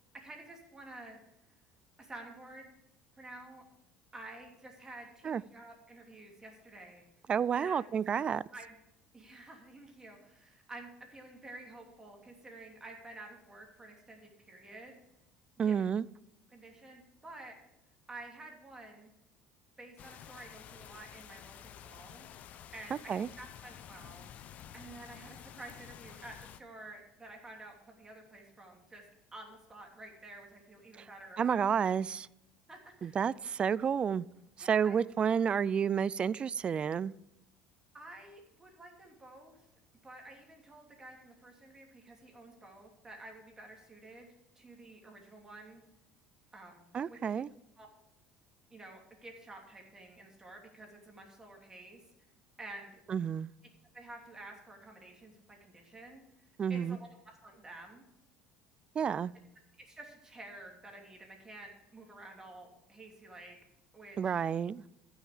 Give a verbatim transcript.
I kind of just want a, a sounding board for now. I just had two Sure. job interviews yesterday, Oh, wow. and Congrats. I'm, yeah, thank you. I'm feeling very hopeful considering I've been out of work for an extended period, given Hmm. the condition. But I had one based on a store I go to a lot in my local mall, and I Okay. think that went well. And then I had a surprise interview at the store that I found out from the other place from just on the spot right there, which I feel even better Oh my about. gosh. That's so cool. Yeah, So, I which one are you most interested in? I would like them both, but I even told the guy from the first interview because he owns both that I would be better suited to the original one, um, which is Okay. uh, you know a gift shop type thing in the store because it's a much slower pace and Hmm. because they have to ask for accommodations with my condition, it's a Hmm. lot less on them. Yeah. It's it's just a chair that I need and I can't move around all hasty like, which Right.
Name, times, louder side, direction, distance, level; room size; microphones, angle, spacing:
voice 1, 0.1-1.2 2.0-2.7 3.1-3.6 4.1-7.1 7.6-8.2 8.5-8.7 9.1-15.0 15.6-15.9 16.5-17.5 18.1-19.1 19.8-22.3 22.7-24.3 24.7-29.0 29.3-31.7 32.7-33.4 34.6-35.0 37.9-39.7 40.0-44.3 44.5-45.8 46.5-47.3 47.8-47.9 48.7-52.0 52.6-53.0 53.9-58.0 59.8-63.6 63.9-64.4, right 2 dB, 20° right, 2.9 m, -51 dB
voice 2, 7.3-8.4 15.6-16.0 23.1-23.3 31.4-32.3 33.0-34.3 34.6-37.1 46.9-47.5 53.1-53.5 56.6-57.0 59.0-59.3 64.2-64.8, right 7 dB, 35° right, 0.3 m, -30 dB
sound 1, 20.0-26.6, left 9 dB, 55° left, 0.7 m, -51 dB
14.0 x 6.4 x 5.0 m
supercardioid pair, 85°, 3 cm